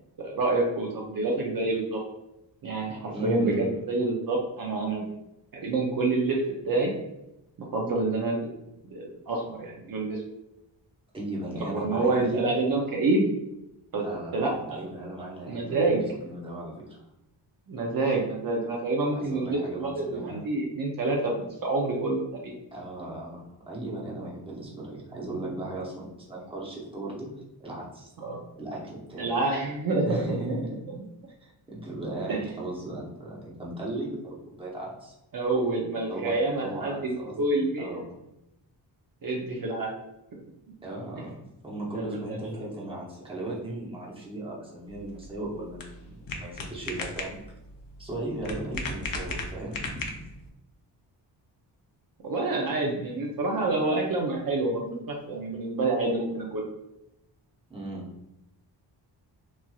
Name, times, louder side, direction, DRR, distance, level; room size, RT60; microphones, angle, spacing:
voice 1, 0.2-2.0 2.6-5.1 5.5-6.4 6.7-6.9 7.7-8.4 8.9-10.2 11.6-13.3 13.9-14.0 14.3-14.8 15.5-16.0 17.7-22.5 28.2-28.4 29.2-30.6 30.9-31.0 32.3-32.5 35.3-38.0 39.2-39.9 41.9-42.2 52.2-56.6, right 2 dB, 50° right, -1 dB, 0.6 m, -27 dB
voice 2, 3.1-3.7 11.1-12.4 13.9-17.1 19.1-20.4 22.7-27.3 27.6-28.1 28.6-29.3 30.0-30.7 31.4-35.1 36.1-38.1 40.8-47.4 48.0-50.2 57.7-58.1, right 1 dB, 10° right, -5 dB, 0.9 m, -37 dB
sound 1, 44.9-50.5, left 2 dB, 50° left, 0.6 m, -37 dB
3.1 x 2.6 x 2.3 m, 0.89 s
cardioid pair, 90°, 44 cm